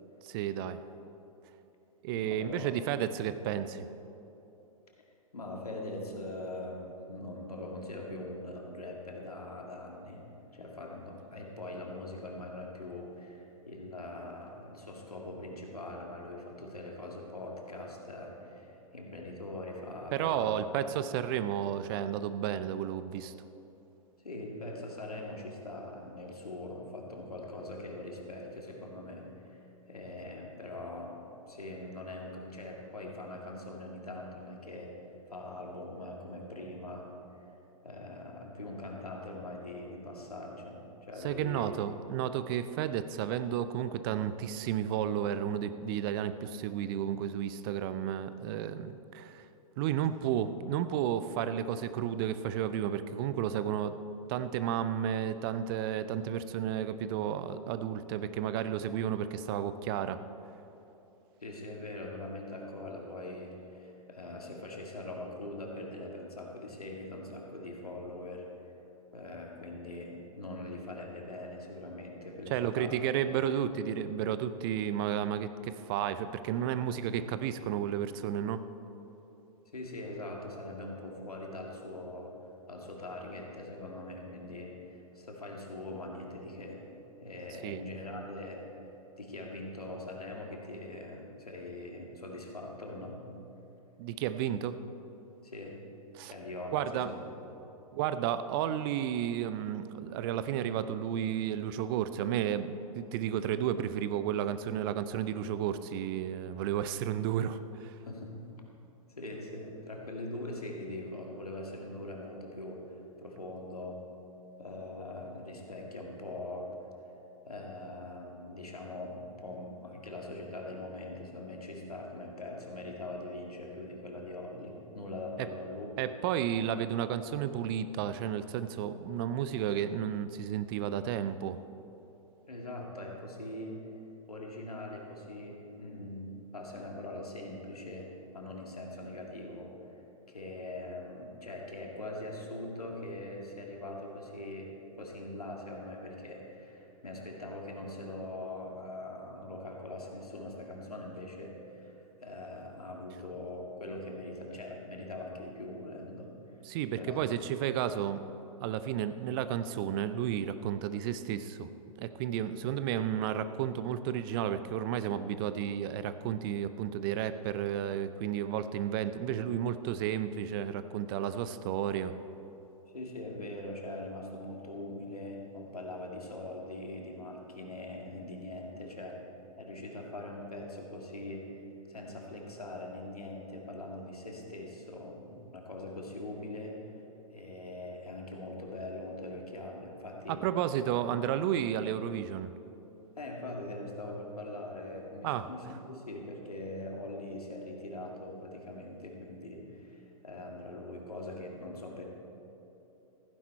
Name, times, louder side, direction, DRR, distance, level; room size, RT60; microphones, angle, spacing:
voice 1, 0.3-0.8 2.0-3.9 20.1-23.3 41.2-49.4 49.8-53.9 54.3-60.2 72.5-78.6 87.6-87.8 94.0-94.8 96.1-96.3 96.7-97.1 97.9-107.9 125.4-125.5 126.0-131.6 156.7-158.2 158.6-161.7 162.0-172.1 190.3-192.5 195.2-195.5, right 10 dB, 40° right, 12 dB, 0.6 m, -32 dB
voice 2, 2.1-3.0 5.3-10.2 10.5-20.6 24.2-31.1 31.5-34.9 35.3-37.1 37.3-37.6 37.8-41.7 61.4-68.7 69.1-72.9 73.2-73.4 79.7-82.4 82.7-86.8 87.2-88.6 89.2-93.2 95.4-95.8 96.2-97.2 97.5-97.6 108.1-108.3 109.2-114.0 114.6-116.7 117.5-126.1 132.4-133.8 134.3-140.0 140.3-144.7 145.0-156.6 157.0-157.2 172.9-179.2 179.6-181.6 181.9-187.0 187.3-190.4 190.9-191.0 193.2-202.0, left 2 dB, 80° left, 0 dB, 2.1 m, -42 dB
15.0 x 10.0 x 4.4 m, 3.0 s
figure-of-eight pair, 105°, 19 cm